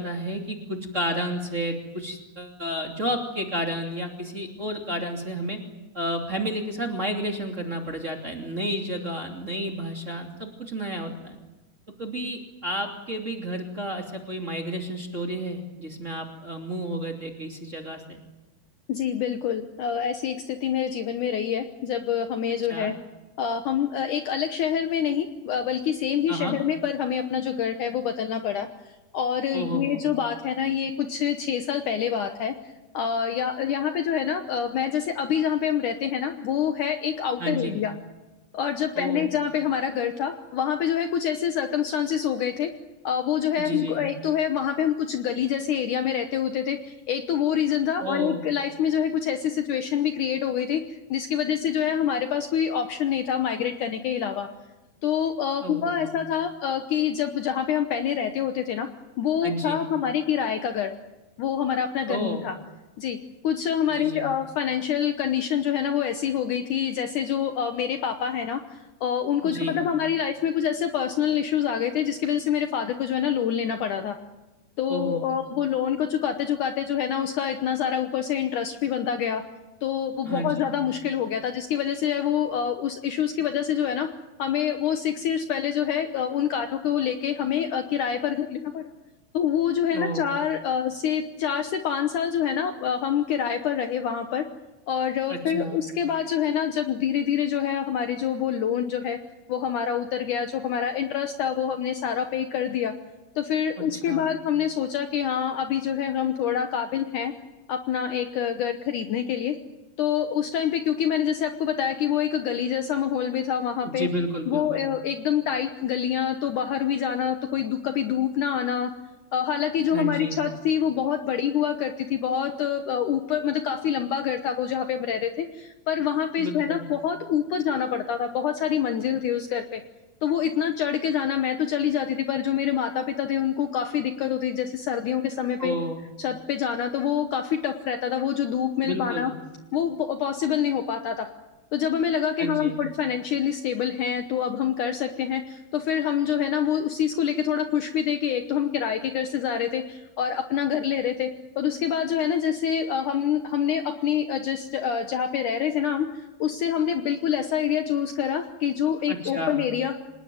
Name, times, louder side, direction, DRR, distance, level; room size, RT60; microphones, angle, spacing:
voice 1, 0.0-5.6 5.9-11.4 12.0-18.2 22.7-22.9 26.3-26.6 29.5-30.0 37.4-37.8 38.9-39.3 43.6-44.0 48.0-48.4 55.6-56.2 59.4-59.8 62.1-62.4 63.9-64.3 69.4-69.8 74.9-75.3 80.2-80.7 89.9-90.3 95.3-95.8 103.8-104.3 113.8-114.8 119.9-120.4 126.4-126.9 135.6-136.0 138.8-139.3 142.4-142.8 159.1-159.6, right 1 dB, 20° right, 1 dB, 2.6 m, -31 dB
voice 2, 18.9-22.9 23.4-28.7 29.1-32.5 32.9-37.9 38.5-42.7 43.0-54.5 55.0-58.9 59.2-60.9 61.4-62.5 63.0-63.2 63.4-74.2 74.8-79.4 79.8-84.1 84.4-88.8 89.3-94.4 94.9-99.2 99.5-102.9 103.4-107.3 107.7-109.6 110.0-114.1 114.5-118.9 119.3-129.8 130.2-135.8 136.2-139.3 139.7-141.3 141.7-151.3 151.6-159.9, left 9 dB, 70° left, 7 dB, 2.2 m, -26 dB
26.5 x 19.5 x 9.3 m, 1.1 s
omnidirectional pair, 4.5 m